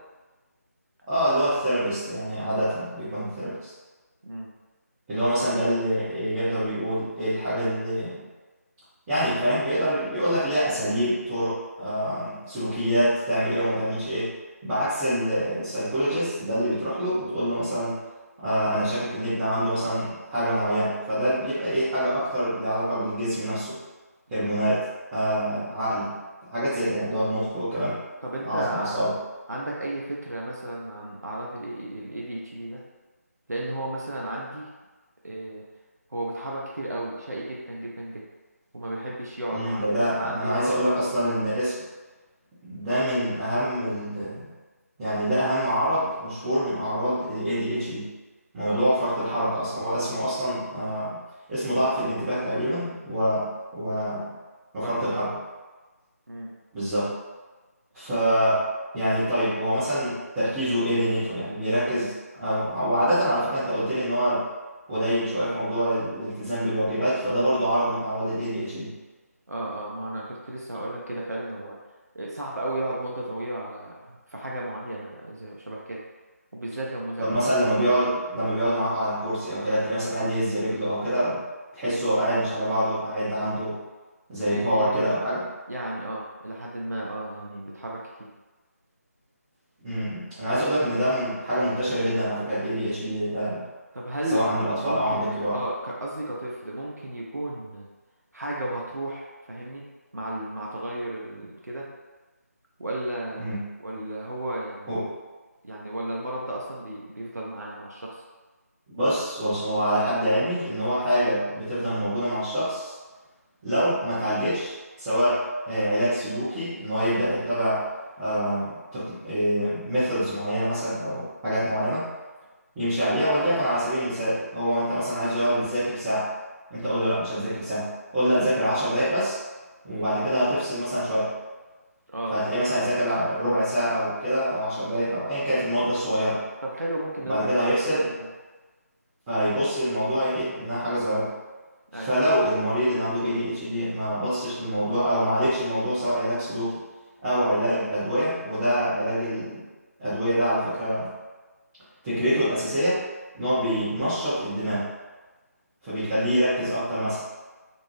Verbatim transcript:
اه اللي هو الثيرابيست يعني عادة بيكون ثيرابيست، مم. اللي هو مثلا ده اللي يقدر يقول ايه الحاجة اللي يعني فاهم، يقدر يقول لك لا اساليب طرق آه، سلوكيات تعمل ايه وما تعملش ايه، بعكس السايكولوجيست ده اللي بتروح له بتقول له مثلا آه انا شاكك ان ابني عنده مثلا حاجه معينه، فده بيبقى ايه حاجه اكتر لها علاقه بالجسم نفسه، هرمونات آه عقل حاجات زي كده، موضوع المخ والكلام. طب انت عصب اعصاب. عندك اي فكرة مثلا عن اعراض ال إيه دي إتش دي ده؟ لان هو مثلا عندي آه، هو بيتحرك كتير قوي، شقي جدا جدا جدا، وما بيحبش يقعد مع مم، الناس. ده انا عايز اقول لك اصلا ان اسم ده من اهم ال- يعني ده اهم عرض مشهور من اعراض ال إيه دي إتش دي، موضوع فرط الحركه. اصلا هو اسمه اصلا آه اسمه ضعف الانتباه تقريبا و و وفرط الحركه مم. بالظبط. ف يعني طيب هو مثلا تركيزه ايه دنيته، يعني بيركز آه، هو عادة على فكرة انت قلت لي ان هو قليل شوية في موضوع الالتزام بالواجبات، فده برضه عرض من اعراض ال إيه دي إتش دي. اه اه، ما انا كنت لسه هقول لك كده فعلا، هو صعب قوي يقعد مدة طويلة في حاجة معينة زي شبه كده، وبالذات لو طب مذاكرة. مثلا لما بيقعد لما بيقعد معاك على الكرسي او كده تلاقي مثلا قاعد يهز رجله او كده، تحسه هو قاعد مش على بعضه، قاعد عنده زي باور كده او حاجة. يعني اه الى حد ما اه يعني بيتحرك كتير. امم انا عايز اقول لك ان ده من حاجة منتشرة جدا على فكرة ال إيه دي إتش دي ده، طب سواء هل عند الاطفال او عند ممكن الكبار. اه ك- قصدي كطفل ممكن يكون حاجة وهتروح، فاهمني، مع ال- مع تغير ال- كده، ولا امم ولا هو يعني هو يعني ولا المرض ده اصلا بي- بيفضل معاه مع الشخص؟ بص بص هو على حد علمي ان هو حاجه بتفضل موجوده مع الشخص لو ما اتعالجتش، سواء آه، علاج سلوكي ان هو يبدا يتبع ميثودز معينه مثلا او حاجات معينه يمشي عليها. ولكن على سبيل المثال هو انت مثلا عايز يقعد يذاكر ساعه، انت قول له لا مش هتذاكر ساعه، قول له هتذاكر عشر دقايق بس وبعد كده هتفصل مثلا شويه، اه فهتلاقيه مثلا هيذاكر ربع ساعه او كده او عشر دقايق او ايا كانت المده الصغيره، طب حلو، ممكن وبعد نجرب كده حاجة هيفصل، زي كده. فهيبص للموضوع ايه انها حاجه صغيره. ايوه فلو المريض اللي عنده إيه دي إتش دي ما بصش للموضوع او ما عالجش الموضوع سواء علاج سلوكي او علاج ادويه، وده علاج الادويه ده على فكره فكرته الاساسيه ان هو بينشط الدماغ، فبيخليه يركز اكتر مثلا.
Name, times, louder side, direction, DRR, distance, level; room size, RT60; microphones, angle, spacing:
voice 1, 1.1-3.7 5.1-8.2 9.1-14.3 14.6-18.0 18.4-23.8 24.3-26.1 26.5-28.0 28.4-29.1 39.5-41.8 42.6-44.5 45.0-48.1 48.5-51.2 51.5-54.3 54.7-55.3 56.7-57.1 57.9-58.7 58.9-64.5 64.9-68.9 77.2-81.4 81.7-83.8 84.3-85.5 89.8-93.6 94.3-95.6 103.4-103.6 104.9-105.1 108.9-112.9 113.6-114.7 115.0-117.8 118.2-122.0 122.8-126.3 126.7-129.4 129.8-131.3 132.3-136.4 137.3-138.1 139.3-141.3 142.0-146.8 147.2-149.7 150.0-151.1 152.0-153.0 153.3-154.9 155.8-157.2, equal, 10° right, -15 dB, 0.5 m, -25 dB
voice 2, 28.2-29.1 29.5-32.8 33.5-34.7 35.2-35.6 36.1-38.2 38.7-39.8 40.2-40.8 48.7-48.8 54.8-55.4 56.3-56.5 69.5-71.8 72.1-76.0 76.5-77.3 84.5-85.1 85.7-88.3 93.9-97.9 98.3-99.8 100.1-101.9 102.8-104.9 105.6-108.1 132.1-132.4 136.6-138.3 141.9-142.1, right 1 dB, 80° right, -4 dB, 0.5 m, -33 dB
2.6 x 2.0 x 3.0 m, 1.2 s
figure-of-eight pair, 160°, 9 cm